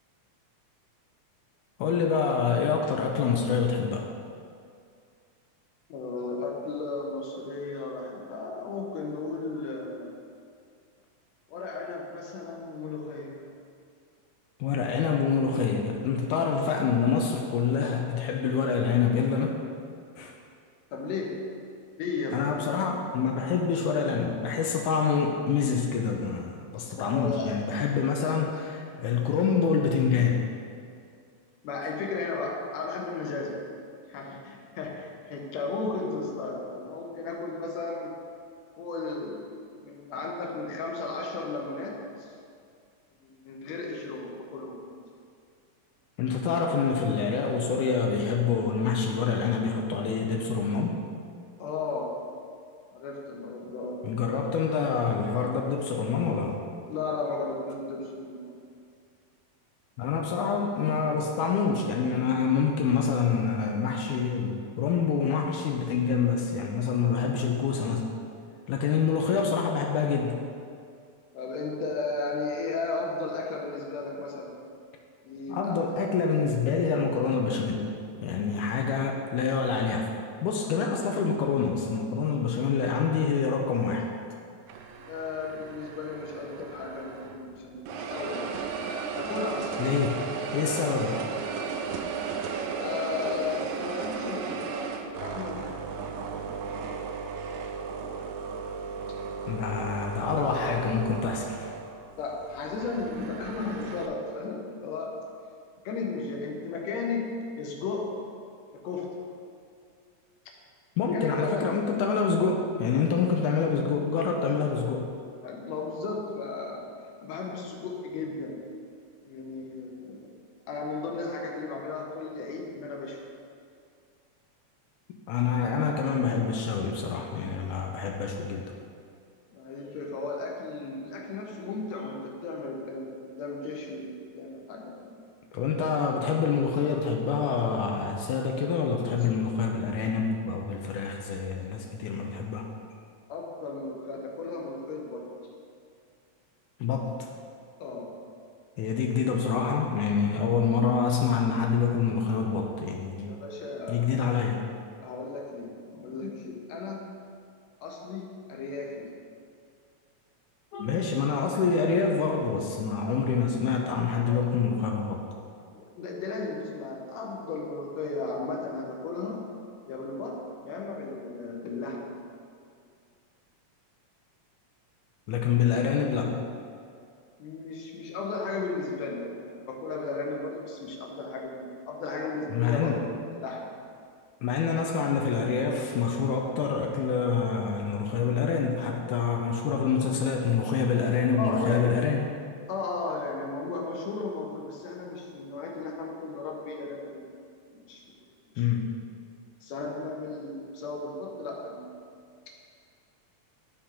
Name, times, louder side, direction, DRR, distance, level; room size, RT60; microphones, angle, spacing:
voice 1, 1.8-4.1 14.6-19.6 20.2-20.4 22.3-30.5 46.2-51.0 54.0-56.6 60.0-68.1 68.7-70.4 75.5-77.9 78.2-80.1 80.4-84.1 89.8-90.2 90.5-91.2 99.5-101.7 111.0-115.1 125.3-128.7 135.5-142.7 146.8-147.2 148.8-153.4 153.9-154.7 160.7-165.2 175.3-176.4 182.5-183.1 184.4-192.3 198.6-198.9, left 6 dB, 85° left, 1 dB, 2.1 m, -26 dB
voice 2, 5.9-10.1 11.5-13.4 20.9-21.4 22.0-22.5 26.9-27.5 31.6-33.6 34.1-38.2 38.8-39.4 39.8-42.3 43.2-45.0 51.6-52.2 52.9-54.0 56.9-58.6 71.3-74.6 75.2-75.8 85.0-88.5 89.2-90.3 92.8-96.2 96.4-97.2 100.2-100.7 102.2-105.2 105.9-107.3 107.6-108.2 108.7-109.1 111.1-111.7 115.4-116.9 117.2-118.6 119.2-120.3 120.7-123.2 129.5-135.2 143.3-145.3 147.8-148.1 153.2-154.1 155.0-157.0 157.8-158.2 158.5-159.1 163.1-163.2 164.3-164.4 165.7-169.5 169.9-172.1 177.4-182.9 183.3-183.7 191.4-191.9 192.7-197.2 197.7-198.0 198.6-198.7 199.6-201.9, left 3 dB, 70° left, 0 dB, 1.9 m, -35 dB
sound 1, 84.7-87.5 87.9-104.1, right 5 dB, 80° right, 1.8 m, -35 dB
11.5 x 4.3 x 3.7 m, 2.3 s
omnidirectional pair, 3.5 m